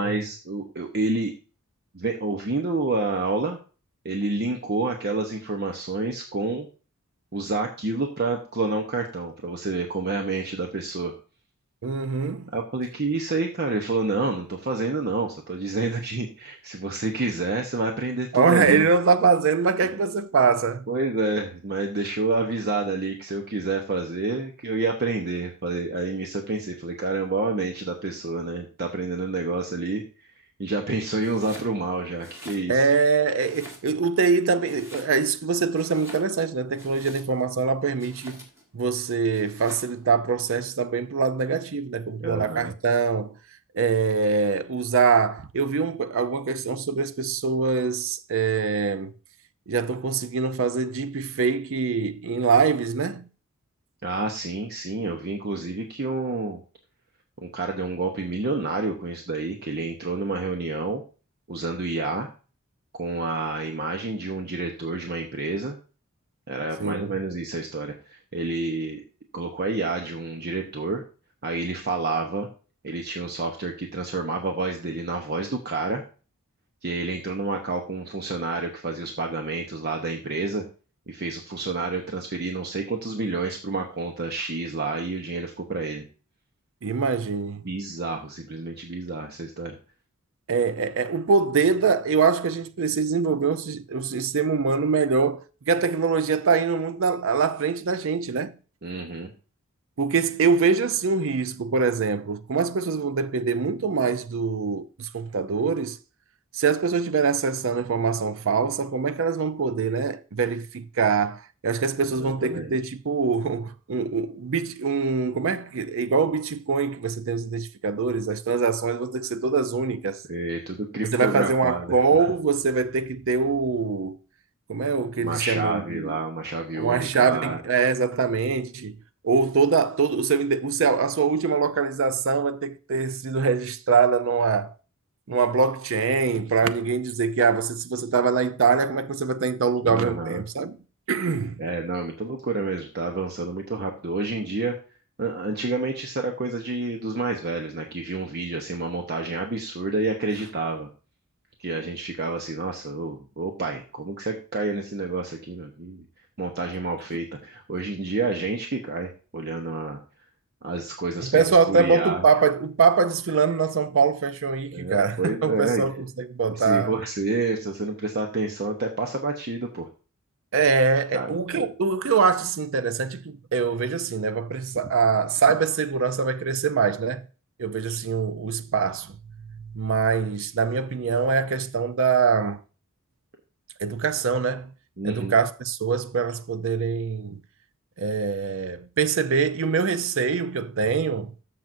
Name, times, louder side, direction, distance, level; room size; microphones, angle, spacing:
voice 1, 0.0-1.3 1.9-3.6 4.0-6.7 7.3-11.1 12.5-18.8 19.8-20.0 20.9-30.0 30.6-32.9 42.2-42.7 54.0-56.6 57.4-61.0 61.5-62.3 62.9-65.8 66.5-69.0 69.3-71.0 71.4-72.5 72.8-76.0 76.8-80.6 81.1-86.1 87.6-89.8 98.8-99.3 112.0-112.7 120.3-122.3 125.0-127.6 139.8-140.4 141.6-144.8 145.2-150.9 151.6-156.0 156.4-160.0 160.6-162.2 164.7-165.9 166.5-169.9 171.1-171.7 185.0-185.3, right 3 dB, 50° right, 0.9 m, -29 dB
voice 2, 11.8-12.5 18.3-20.9 32.7-38.4 38.7-43.3 43.7-49.1 49.7-53.3 66.8-67.1 86.8-87.6 90.5-98.6 100.0-106.0 106.5-120.2 121.0-124.2 124.7-126.1 126.7-129.0 129.2-134.7 135.3-140.8 141.1-141.6 161.2-166.9 170.5-177.3 177.6-179.1 179.7-182.6 183.8-184.7 185.0-187.4 188.0-191.3, right 5 dB, 65° right, 0.6 m, -23 dB
Domestic sounds home sounds, 31.2-31.7 32.1-33.0 33.4-34.2 34.6-35.4 35.7-37.5 38.0-38.7 39.3-40.0, equal, 15° right, 2.1 m, -45 dB
13.5 x 5.9 x 2.6 m
head